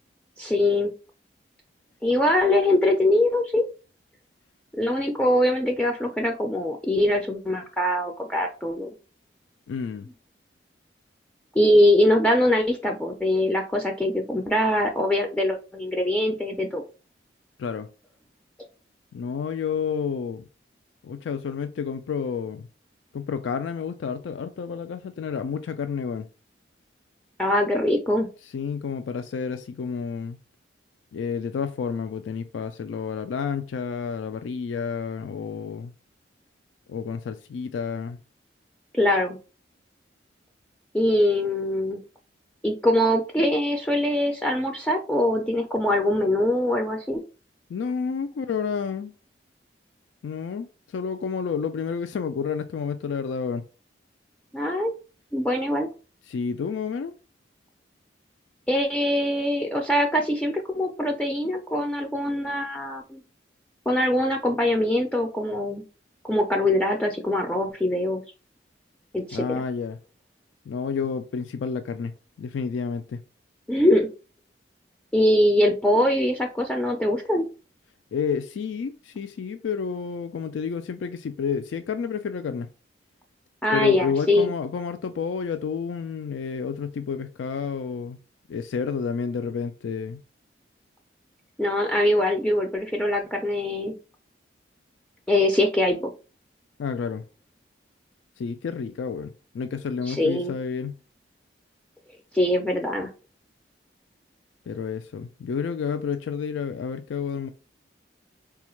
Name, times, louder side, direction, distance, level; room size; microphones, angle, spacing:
voice 1, 0.4-0.9 2.0-3.7 4.7-8.9 11.5-16.8 27.4-28.3 38.9-39.4 40.9-42.0 42.6-47.2 54.5-54.9 55.3-55.9 58.7-63.2 63.9-65.8 66.2-68.2 69.1-69.5 73.7-74.1 75.1-77.4 83.6-84.5 91.6-93.9 95.3-96.1 100.1-100.5 102.3-103.1, left 1 dB, 5° left, 0.3 m, -23 dB
voice 2, 9.7-10.1 17.6-17.9 19.1-20.5 21.0-22.7 23.1-26.3 28.5-30.4 31.1-35.9 36.9-38.2 47.7-49.1 50.2-53.6 56.3-57.1 69.3-70.0 70.7-72.1 72.4-73.2 78.1-82.7 83.7-88.2 88.5-90.2 96.8-97.2 98.4-101.0 104.7-107.5, left 6 dB, 80° left, 0.3 m, -30 dB
4.2 x 2.3 x 3.0 m
head